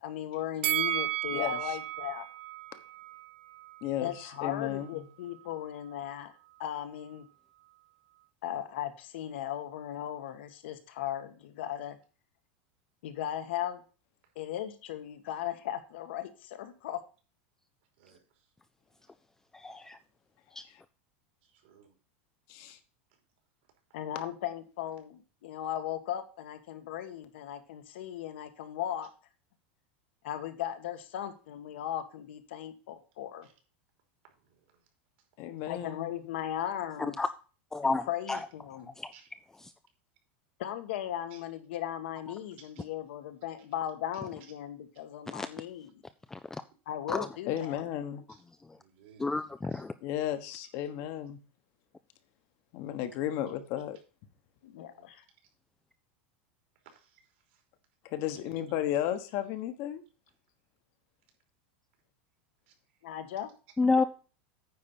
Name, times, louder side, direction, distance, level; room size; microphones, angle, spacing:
voice 1, 0.0-2.3 4.0-6.3 6.6-7.3 8.4-12.0 13.0-13.8 14.3-17.0 23.9-29.1 30.2-33.5 35.7-37.2 37.8-38.9 40.6-45.9 46.9-47.8 54.6-55.2 63.0-63.5, left 11 dB, 75° left, 1.4 m, -37 dB
Bell, 0.6-3.8 4.2-4.3, right 15 dB, 90° right, 0.4 m, -34 dB
voice 2, 1.3-1.8 3.8-5.1 22.5-22.8 35.4-36.1 47.5-48.2 50.0-51.4 52.7-54.0 58.0-60.0, left 11 dB, 50° left, 1.2 m, -34 dB
voice 3, 18.0-18.5 21.4-21.9 22.6-22.7 33.4-33.5 34.2-34.9 38.3-38.4 39.1-39.3 41.3-41.4 42.6-42.9 48.3-48.4 48.7-49.8 50.7-50.9 54.9-55.0 56.7-57.6 62.7-63.0, right 7 dB, 70° right, 3.2 m, -60 dB
voice 4, 19.5-20.0 20.5-20.6 37.2-37.3 37.7-38.4 39.0-39.1 45.3-45.5 46.3-46.6 47.1-47.3 49.2-49.9 63.8-64.0, left 3 dB, 10° left, 0.3 m, -30 dB
9.4 x 4.1 x 7.0 m
supercardioid pair, 140°, 6 cm